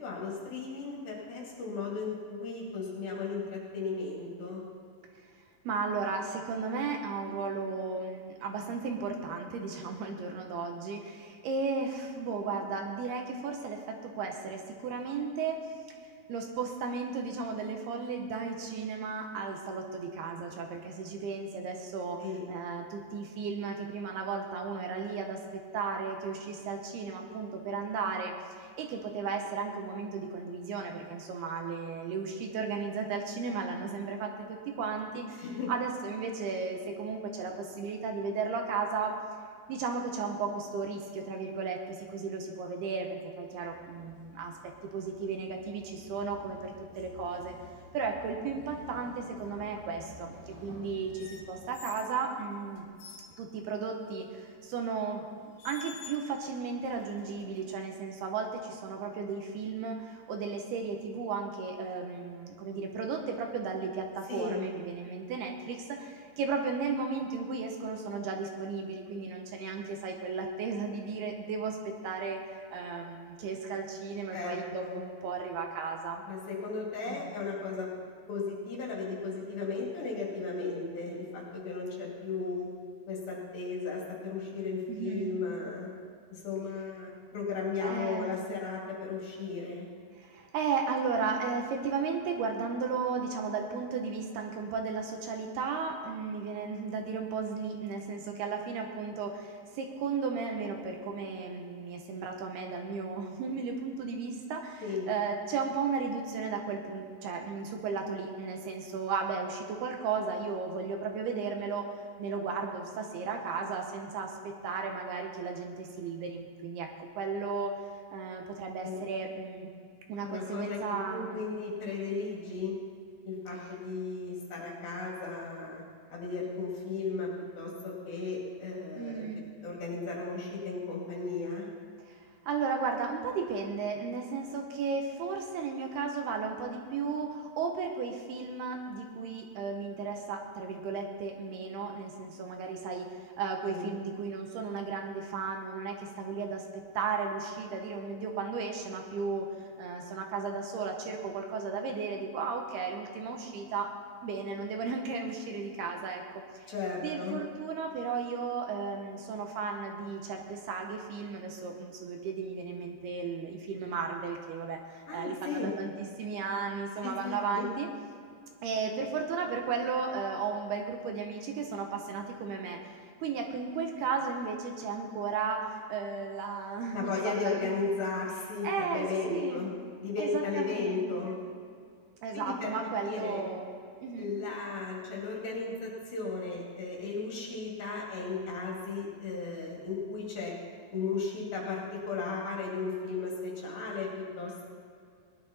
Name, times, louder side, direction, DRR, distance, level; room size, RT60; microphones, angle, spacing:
voice 1, 0.0-4.6 22.2-22.4 35.4-35.7 64.3-64.6 74.3-75.0 76.3-77.9 78.3-82.7 83.1-85.9 86.3-89.9 104.8-105.1 118.8-119.0 120.2-122.8 123.2-125.8 126.1-127.3 127.6-129.2 129.6-131.7 143.7-143.9 156.7-157.4 165.1-165.7 167.0-167.7 176.9-179.7 180.0-181.4 182.3-182.7 183.0-183.4 184.2-190.5 190.9-194.7, left 4 dB, 60° left, -3 dB, 4.3 m, -35 dB
voice 2, 5.6-15.6 16.3-22.2 22.5-39.2 39.7-47.5 47.9-52.9 53.4-76.2 77.1-77.3 84.9-85.4 87.8-88.3 90.2-111.9 112.2-117.7 118.1-119.7 120.1-121.4 128.9-129.4 132.1-149.5 149.8-153.9 154.2-156.6 157.0-167.9 168.6-172.8 173.2-177.7 178.6-179.7 180.2-181.4 182.2-183.8 184.0-184.3, right 5 dB, 75° right, 3 dB, 2.9 m, -35 dB
sound 1, 43.6-51.7, equal, 20° right, 3.0 m, -52 dB
sound 2, 51.1-52.2 52.8-53.3 54.7-54.9 55.6-56.4 56.9-57.7, left 6 dB, 75° left, 3.0 m, -49 dB
18.5 x 11.0 x 4.3 m, 2.3 s
omnidirectional pair, 4.9 m